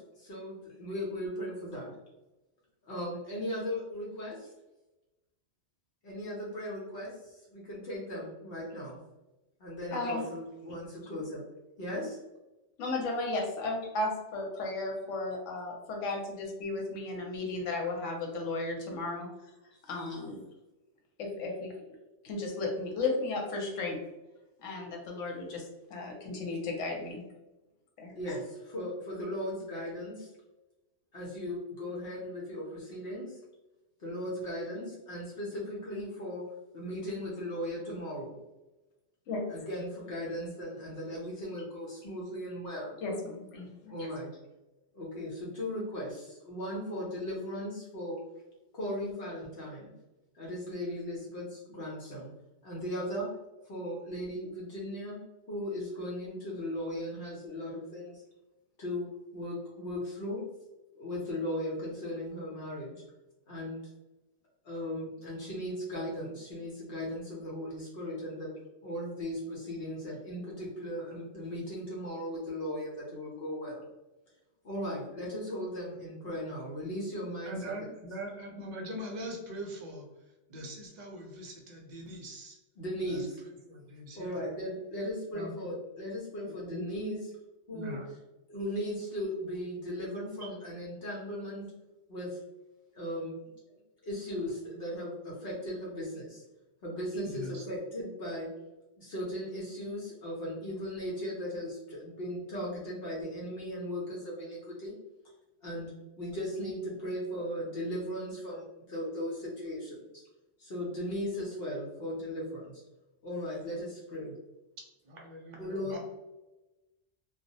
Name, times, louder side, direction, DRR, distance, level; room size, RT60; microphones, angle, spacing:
voice 1, 0.0-1.9 2.8-4.5 6.0-9.0 9.6-11.4 11.8-12.2 20.0-20.2 28.2-30.3 31.1-33.4 34.0-36.4 36.7-38.4 39.5-42.9 43.9-44.3 44.9-48.2 48.7-49.9 50.4-52.3 52.6-53.3 53.7-55.2 55.5-58.2 58.8-59.1 59.3-60.4 61.0-63.0 63.5-63.8 64.6-68.5 68.8-73.8 74.6-77.7 82.8-83.4 84.1-87.2 87.7-88.0 88.5-91.7 92.1-92.4 92.9-93.4 94.0-96.4 96.8-98.5 99.0-104.9 105.6-105.9 106.2-110.2 110.6-112.8 113.2-114.3 115.6-116.0, equal, 60° left, -5 dB, 0.8 m, -37 dB
voice 2, 9.9-10.2 12.8-19.5 19.9-20.4 21.2-22.0 22.2-24.0 24.6-27.2 28.0-28.4 39.3-39.5 43.0-43.9, left 2 dB, 80° left, 1 dB, 1.0 m, -35 dB
voice 3, 77.4-80.0 80.5-82.6 83.1-84.4 85.3-85.7 86.4-86.8 87.7-88.1 97.2-97.6 115.0-116.0, equal, 55° right, -1 dB, 0.5 m, -42 dB
2.3 x 2.0 x 2.6 m, 1.0 s
omnidirectional pair, 1.3 m